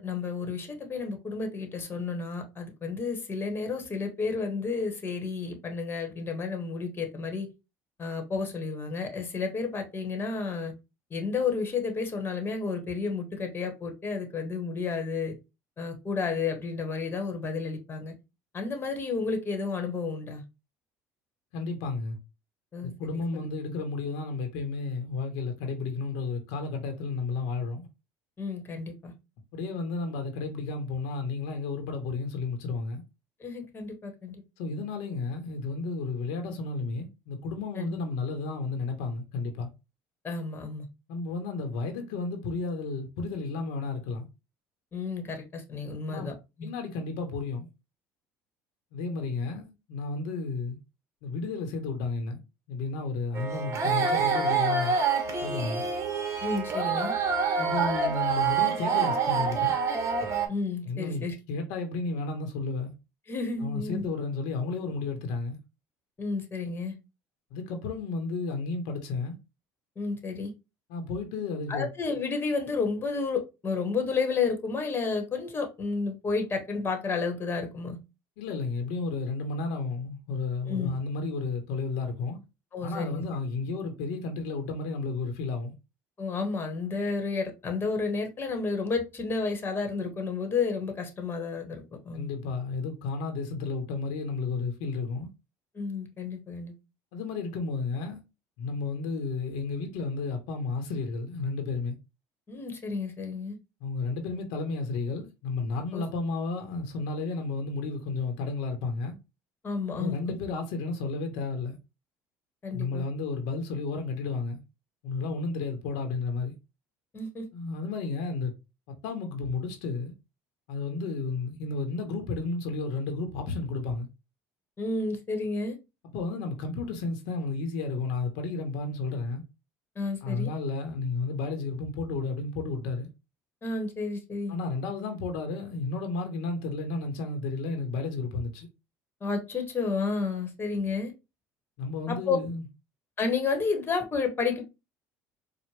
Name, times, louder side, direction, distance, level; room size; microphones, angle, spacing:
voice 1, 0.0-7.5 8.0-10.7 11.1-15.3 15.8-18.1 18.5-20.4 22.7-23.5 28.4-29.1 33.4-34.4 37.8-38.0 40.2-40.9 44.9-46.3 46.6-46.7 56.4-57.1 60.5-61.4 63.3-64.0 66.2-67.0 70.0-70.5 71.7-78.0 80.7-81.0 82.7-83.2 86.2-92.3 95.7-96.7 102.5-103.6 105.9-106.0 109.6-110.3 112.6-113.1 117.1-117.4 124.8-125.8 130.0-130.5 133.6-134.6 139.2-141.1 142.1-142.4 143.2-144.6, left 4 dB, 30° left, 1.1 m, -31 dB
voice 2, 21.5-22.2 22.8-27.9 29.5-33.0 34.6-39.7 41.1-44.3 46.1-46.3 46.6-47.7 48.9-50.8 51.2-52.4 52.7-55.0 55.4-55.8 57.6-59.7 60.2-60.4 60.9-62.9 63.6-65.6 67.5-69.4 70.9-71.9 78.4-82.4 82.8-85.7 92.1-95.3 97.1-98.2 98.6-101.9 103.8-109.2 109.9-111.8 112.7-114.6 115.0-116.5 117.5-118.5 119.0-120.1 120.7-124.1 126.1-129.4 130.2-133.1 134.5-138.7 141.8-142.6, left 3 dB, 80° left, 0.8 m, -32 dB
sound 1, 53.3-60.5, right 5 dB, 45° right, 1.0 m, -27 dB
4.3 x 2.2 x 3.2 m
supercardioid pair, 90°, 7 cm